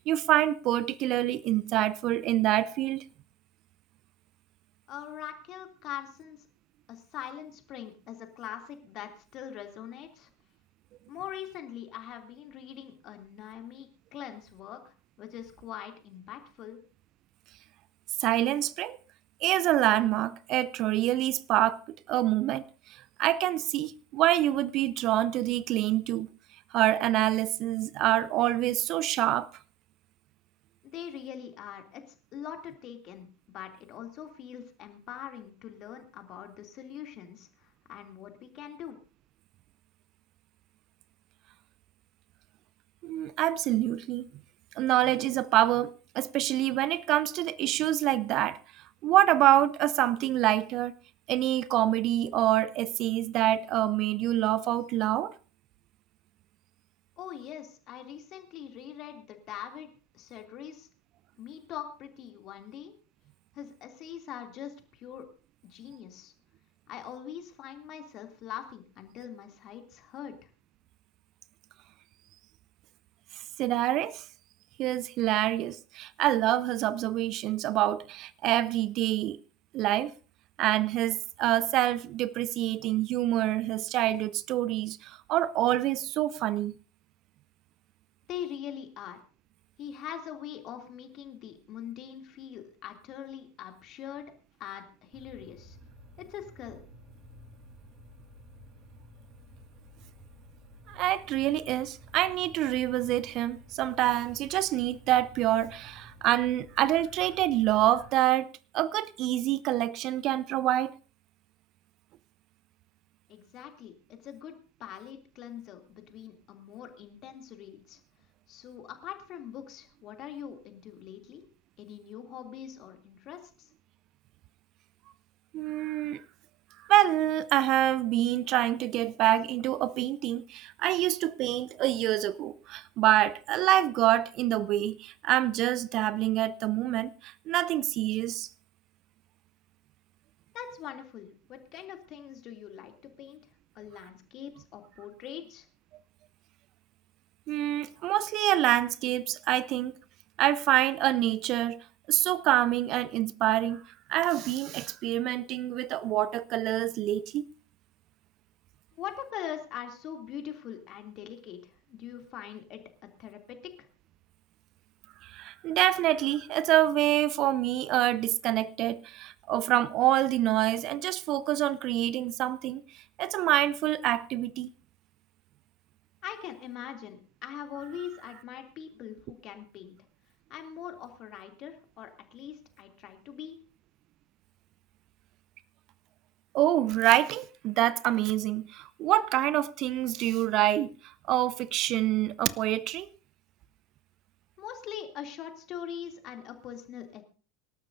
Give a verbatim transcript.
you find particularly insightful in that field? Uh, Raquel Carson's A Silent Spring is a classic that still resonates. More recently, I have been reading a Naomi Klein's work, which is quite impactful. Silent Spring is a landmark. It really sparked a movement. I can see why you would be drawn to the claim too. Her analyses are always so sharp. They really are. It's a lot to take in, but it also feels empowering to learn about the solutions and what we can do. Mm, absolutely. Knowledge is a power, especially when it comes to the issues like that. What about uh, something lighter? Any comedy or essays that uh, made you laugh out loud? Oh, yes, I recently reread the David Sedaris Me Talk Pretty one day. His essays are just pure genius. I always find myself laughing until my sides hurt. Sedaris? He is hilarious. I love his observations about everyday life and his uh, self depreciating humor, his childhood stories are always so funny. They really are. He has a way of making the mundane feel utterly absurd and hilarious. It's a skill. It really is. I need to revisit him. Sometimes you just need that pure, unadulterated love that a good, easy collection can provide. Exactly. It's a good palate cleanser between a more intense reads. So, apart from books, what are you into lately? Any new hobbies or interests? Hmm. Well, I have been trying to get back into a painting. I used to paint a years ago, but life got in the way. I'm just dabbling at the moment, nothing serious. That's wonderful. What kind of things do you like to paint? Uh, landscapes or portraits? Hmm, mostly a landscapes, I think. I find a nature so calming and inspiring. I have been experimenting with watercolors lately. Watercolors are so beautiful and delicate. Do you find it a therapeutic? Definitely, it's a way for me uh, disconnected uh, from all the noise and just focus on creating something. It's a mindful activity. I can imagine. I have always admired people who can paint. I'm more of a writer, or at least I try to be. Oh, writing? That's amazing. What kind of things do you write? Oh, fiction, or poetry? Mostly a short stories and a personal essay.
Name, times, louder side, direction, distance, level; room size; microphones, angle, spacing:
voice 1, 0.0-3.0 18.2-19.0 19.4-21.8 22.1-22.6 22.9-26.3 26.7-29.5 43.0-44.3 44.8-50.9 51.3-55.3 73.3-74.2 74.8-79.4 79.7-80.1 80.6-86.8 100.9-108.5 108.7-110.9 125.5-126.2 126.9-138.5 147.5-149.9 150.4-153.8 154.1-157.4 165.2-172.8 173.2-174.7 186.5-193.1, right 14 dB, 50° right, 0.6 m, -26 dB
voice 2, 4.9-6.5 6.9-10.3 11.1-16.8 30.8-32.0 32.3-39.0 57.2-60.9 61.4-62.9 63.5-65.3 65.7-66.3 66.9-70.5 88.3-89.2 89.8-94.2 94.6-95.8 96.2-96.8 113.3-114.5 114.8-118.0 118.5-121.5 121.8-123.7 140.5-143.5 143.7-145.7 158.9-163.7 176.2-180.0 180.5-183.6 194.6-197.2, left 10 dB, 45° left, 2.8 m, -42 dB
sound 1, 95.1-108.1, equal, 35° right, 6.7 m, -52 dB
25.5 x 12.5 x 2.7 m
figure-of-eight pair, 75°, 0 cm